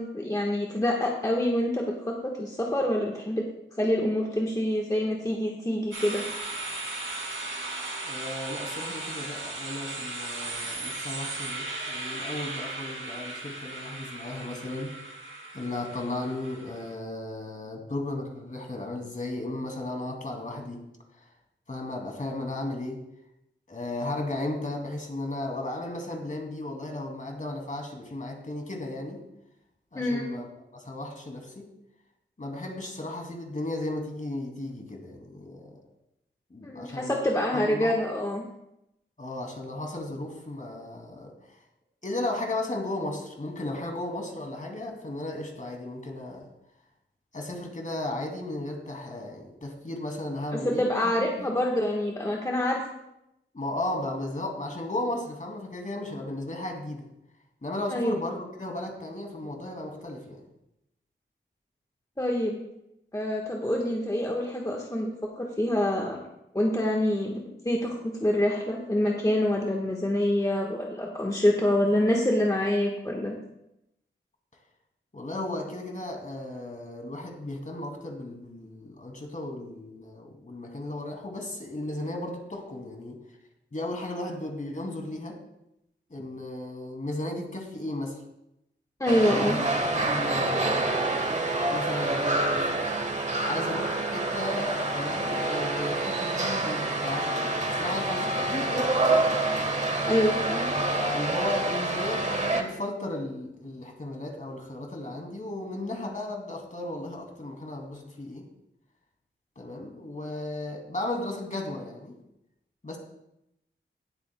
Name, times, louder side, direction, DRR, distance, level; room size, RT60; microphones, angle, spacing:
voice 1, 0.0-3.5 3.8-6.2 29.9-30.3 36.6-38.4 50.5-52.8 57.9-58.2 62.2-62.6 63.1-66.2 66.5-73.4 89.0-89.6 100.1-100.7, left 1 dB, 15° left, 0 dB, 1.3 m, -26 dB
sound 1, 5.9-16.9, right 2 dB, 80° right, 2.7 m, -36 dB
voice 2, 8.0-14.9 15.5-20.8 21.2-21.3 21.7-23.0 23.7-29.2 29.9-30.5 30.7-31.7 32.4-35.8 36.5-37.2 37.5-37.9 39.2-41.3 42.0-46.5 47.3-51.5 53.5-57.1 57.6-60.4 75.1-83.2 83.7-85.4 86.1-88.2 89.2-91.4 91.7-92.9 93.4-99.0 100.8-108.5 109.6-112.2 112.8-113.0, left 2 dB, 40° left, 1 dB, 2.5 m, -35 dB
sound 2, 89.1-102.6, right 2 dB, 35° right, 1.3 m, -27 dB
18.5 x 7.9 x 2.2 m, 0.84 s
wide cardioid pair, 65°, 20 cm